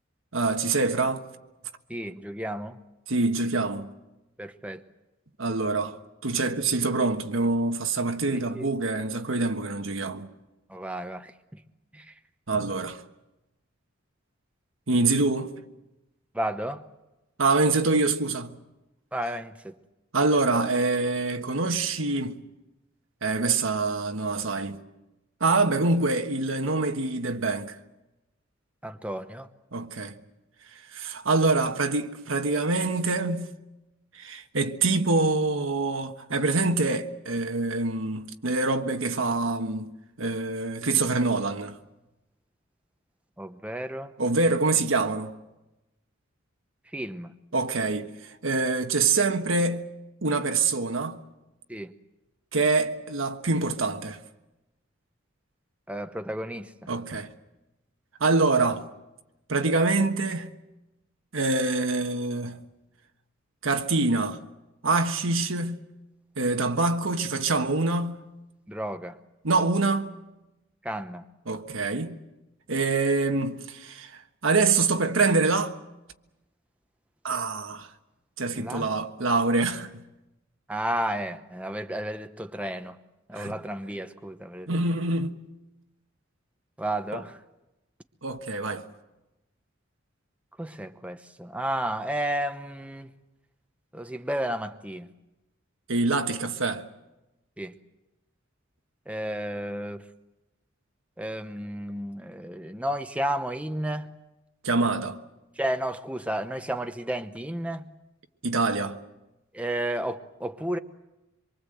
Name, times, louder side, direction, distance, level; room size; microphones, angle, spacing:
voice 1, 0.3-1.2 3.1-3.9 5.4-10.3 12.5-13.0 14.9-15.5 17.4-18.6 20.1-22.4 23.2-24.8 25.4-27.8 29.7-30.1 30.9-33.5 34.2-39.9 40.2-41.8 44.2-45.4 47.5-48.1 48.4-49.9 50.2-51.2 52.5-54.2 56.9-57.3 58.2-58.9 59.5-60.5 61.3-62.6 63.6-64.4 64.8-65.8 66.4-68.2 69.4-70.1 71.5-72.2 72.7-74.1 74.4-75.7 77.2-77.9 78.4-79.9 83.3-83.5 84.7-85.3 87.1-87.2 88.2-88.8 95.9-96.9 104.6-105.2 108.4-109.0, right 3 dB, 80° right, 1.4 m, -25 dB
voice 2, 1.9-2.8 4.4-4.8 8.3-8.7 10.7-11.6 11.9-12.1 16.3-16.8 19.1-19.7 28.8-29.5 43.4-44.1 46.9-47.3 51.7-51.9 55.9-56.7 68.7-69.2 70.8-71.2 78.5-78.9 80.7-83.0 83.3-84.7 86.8-87.4 90.6-93.1 93.9-95.1 97.6-97.7 99.1-100.0 101.2-104.1 105.6-107.9 109.5-110.8, right 1 dB, 5° right, 0.9 m, -32 dB
25.5 x 23.5 x 7.9 m
head